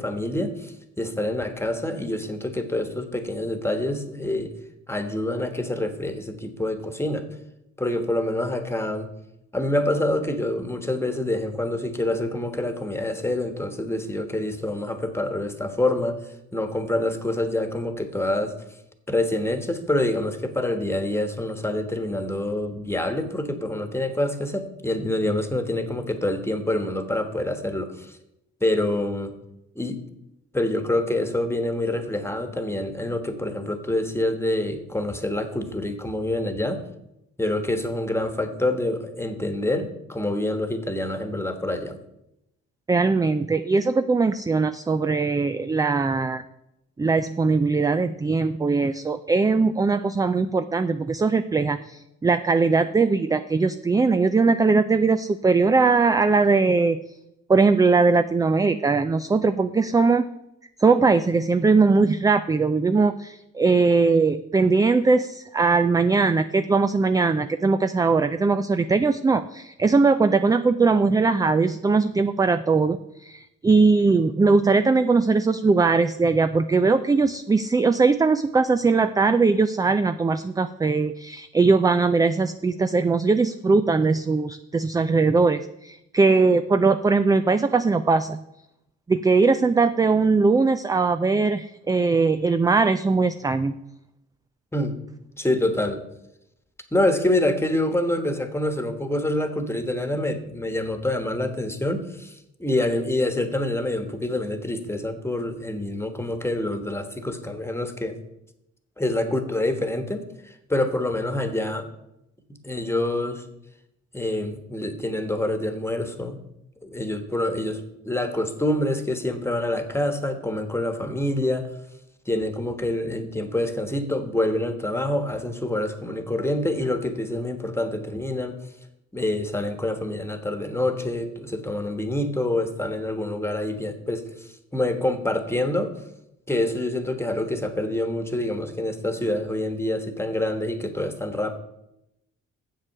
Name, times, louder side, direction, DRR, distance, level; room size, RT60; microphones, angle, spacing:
voice 1, 0.0-4.5 4.9-7.3 7.8-9.1 9.5-18.5 19.1-28.2 28.6-29.3 29.7-30.0 30.5-36.8 37.4-41.9 94.7-95.0 95.4-96.0 96.9-108.2 109.0-111.9 112.6-113.4 114.1-116.4 116.8-121.7 122.3-128.6 129.1-135.9 136.5-141.6, left 1 dB, 10° left, 8 dB, 1.3 m, -26 dB
voice 2, 42.9-46.4 47.0-57.0 57.5-60.3 60.8-88.4 89.1-93.7, right 4 dB, 15° right, 10 dB, 0.3 m, -20 dB
7.6 x 7.5 x 6.6 m, 0.85 s
cardioid pair, 90°, 30 cm